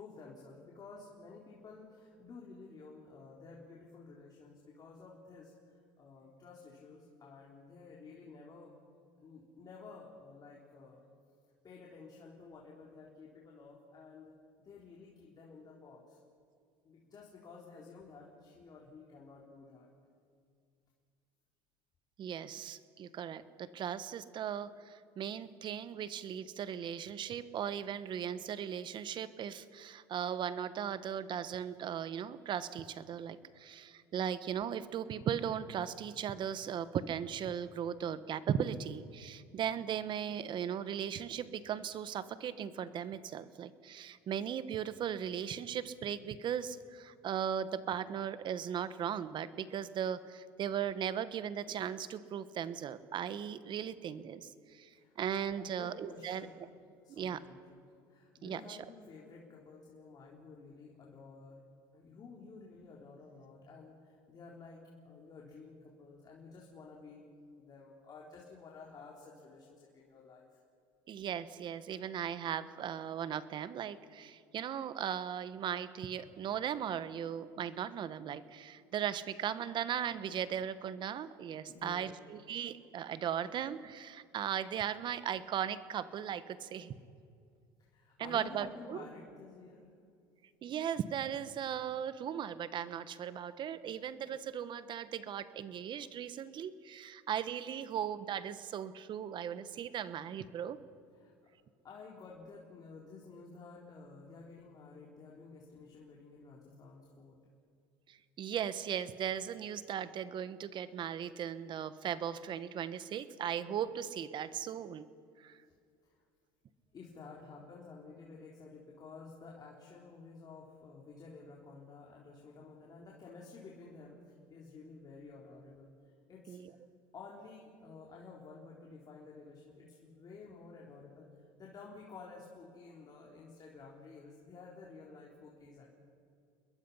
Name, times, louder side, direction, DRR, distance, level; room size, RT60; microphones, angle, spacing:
voice 1, 0.0-8.7 9.2-11.0 11.6-16.2 16.8-19.9 54.9-55.2 55.6-56.6 57.0-61.6 61.9-67.3 67.6-70.6 81.7-82.1 87.8-89.9 93.8-94.0 101.1-101.3 101.8-107.4 116.0-116.2 116.9-126.0 126.3-126.8 127.1-135.8, left 4 dB, 35° left, -3 dB, 3.9 m, -52 dB
voice 2, 22.2-56.5 57.1-57.4 58.4-58.8 71.1-87.0 88.2-89.1 90.6-100.8 108.1-115.1 115.4-115.6 126.5-126.7, right 9 dB, 45° right, 14 dB, 1.2 m, -38 dB
29.5 x 21.5 x 5.7 m, 2.3 s
supercardioid pair, 90°, 11 cm